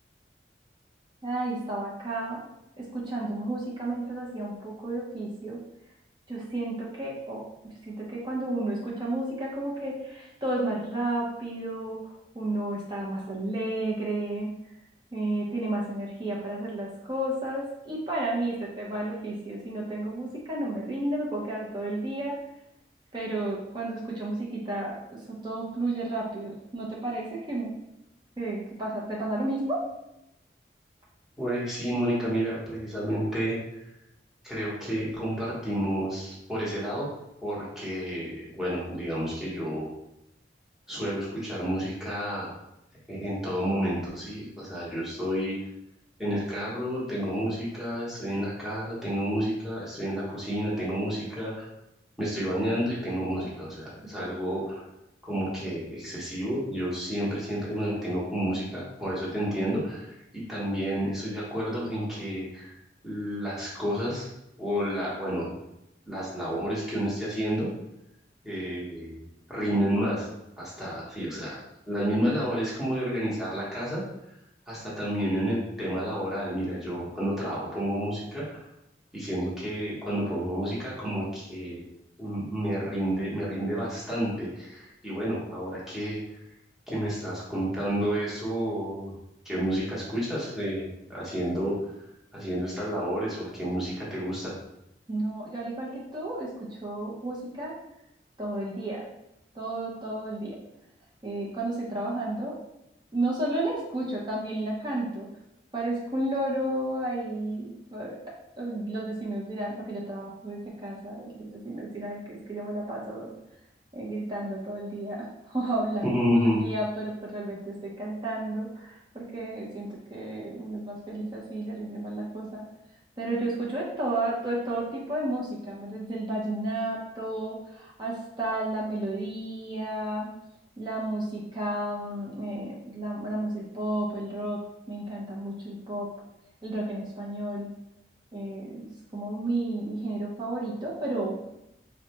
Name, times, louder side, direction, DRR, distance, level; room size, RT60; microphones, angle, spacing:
voice 1, 1.2-2.4 2.8-5.6 6.3-14.5 15.1-22.4 23.1-27.7 28.4-29.8 54.0-54.1 95.1-97.7 98.4-99.0 99.5-100.6 101.2-102.5 103.1-105.3 105.7-108.2 108.6-113.3 113.9-116.1 116.5-122.7 123.2-130.3 130.8-134.6 134.9-136.1 136.6-137.7 138.3-141.4, right 1 dB, 25° right, -5 dB, 0.6 m, -32 dB
voice 2, 31.4-33.6 34.4-37.1 37.4-39.9 40.9-42.6 43.1-45.6 46.2-51.7 52.2-54.8 55.2-62.8 63.0-64.2 64.6-65.5 66.1-67.7 68.4-69.2 69.5-70.3 70.6-71.6 71.9-74.0 74.7-78.7 79.1-81.8 82.2-86.2 86.9-89.1 89.4-91.9 92.3-94.5 116.0-116.6, equal, ahead, -8 dB, 1.0 m, -30 dB
4.0 x 2.2 x 2.9 m, 0.84 s
head